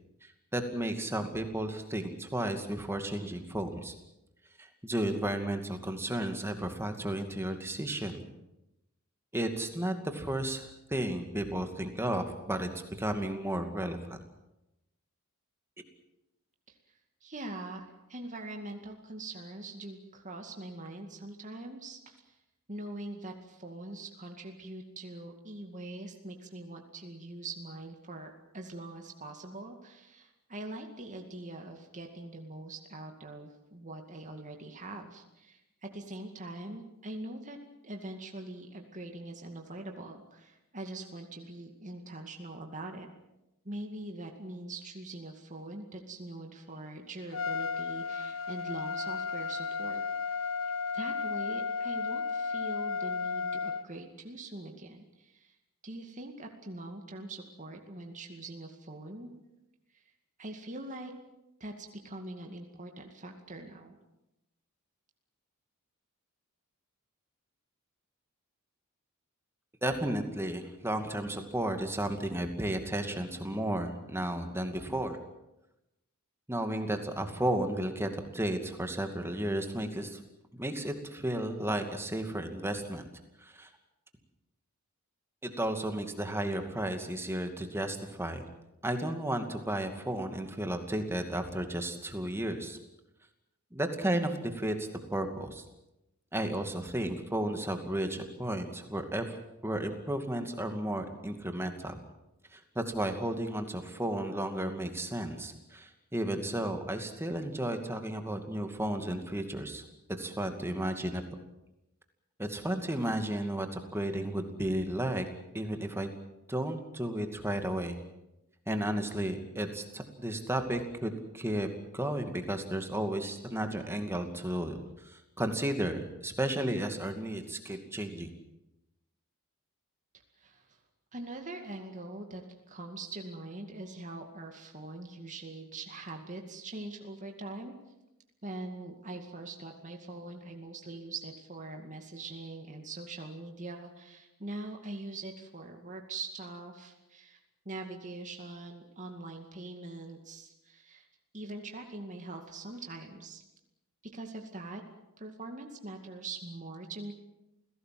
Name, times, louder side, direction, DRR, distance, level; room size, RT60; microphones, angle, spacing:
voice 1, 0.2-3.9 4.6-8.2 9.3-14.2 69.8-75.2 76.5-80.2 80.5-83.1 83.4-83.7 85.4-88.4 88.8-92.8 93.7-95.6 96.3-99.4 99.6-102.0 102.5-109.8 110.2-111.2 112.4-115.2 115.5-116.1 116.5-118.0 118.7-121.7 121.9-124.8 125.0-128.3, right 1 dB, 10° right, 6 dB, 2.4 m, -33 dB
voice 2, 17.2-22.4 22.7-37.6 37.8-43.1 43.6-50.0 50.4-50.5 50.9-55.6 55.8-59.3 59.9-60.0 60.4-61.1 61.6-64.0 130.4-130.8 131.1-137.7 138.4-147.4 147.7-151.1 151.3-153.4 154.1-154.8 155.2-157.1, right 2 dB, 35° right, 3 dB, 2.3 m, -43 dB
Trumpet, 47.3-53.9, left 5 dB, 65° left, 1.0 m, -34 dB
28.0 x 17.5 x 7.7 m, 0.91 s
head